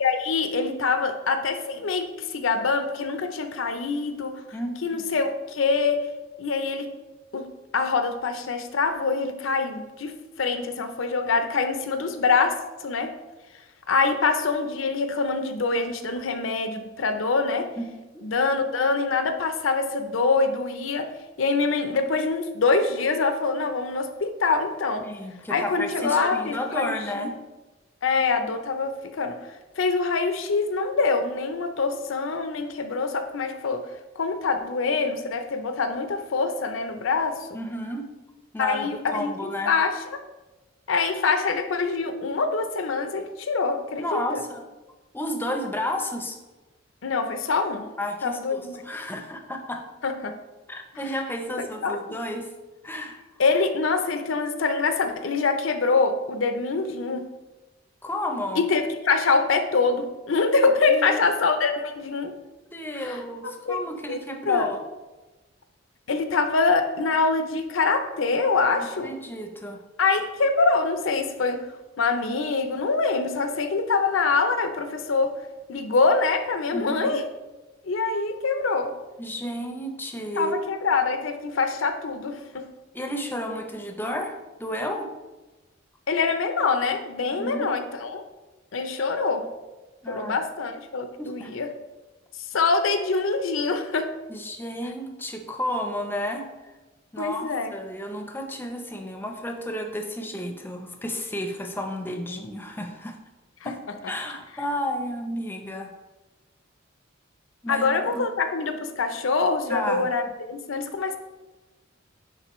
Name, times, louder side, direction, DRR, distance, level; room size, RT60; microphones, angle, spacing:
voice 1, 0.0-4.4 4.8-6.0 6.4-6.9 7.3-7.5 7.7-12.5 12.8-13.1 13.9-17.7 18.2-21.1 21.4-25.1 25.5-27.3 28.0-29.4 29.8-33.8 34.2-37.3 38.6-39.3 39.7-40.2 40.9-44.4 47.0-47.9 48.2-48.8 50.0-50.3 51.6-52.0 53.4-57.2 58.6-62.3 63.0-63.2 63.7-63.8 64.1-64.2 64.5-64.7 66.1-69.1 70.0-71.6 72.0-75.3 75.7-77.2 77.8-78.9 80.4-82.6 86.1-88.2 88.7-89.4 90.1-91.7 92.5-94.1 97.2-97.7 103.6-103.7 107.7-110.2 110.5-111.2, left 4 dB, 80° left, 8 dB, 0.6 m, -24 dB
voice 2, 4.5-5.1 17.8-17.9 18.1-18.2 25.0-27.4 37.5-38.1 38.5-39.7 44.0-44.6 45.1-46.4 48.0-49.8 50.7-52.5 52.8-53.2 58.0-58.6 60.9-61.5 62.7-64.8 68.8-69.8 76.7-77.2 79.2-80.5 82.9-84.3 84.6-85.1 87.3-87.7 90.0-90.4 91.2-91.5 94.3-96.5 97.1-103.2 103.6-103.8 104.1-105.9 107.6-108.3 109.7-110.1, left 1 dB, 10° left, 4 dB, 0.6 m, -32 dB
9.9 x 3.8 x 3.1 m, 1.2 s
head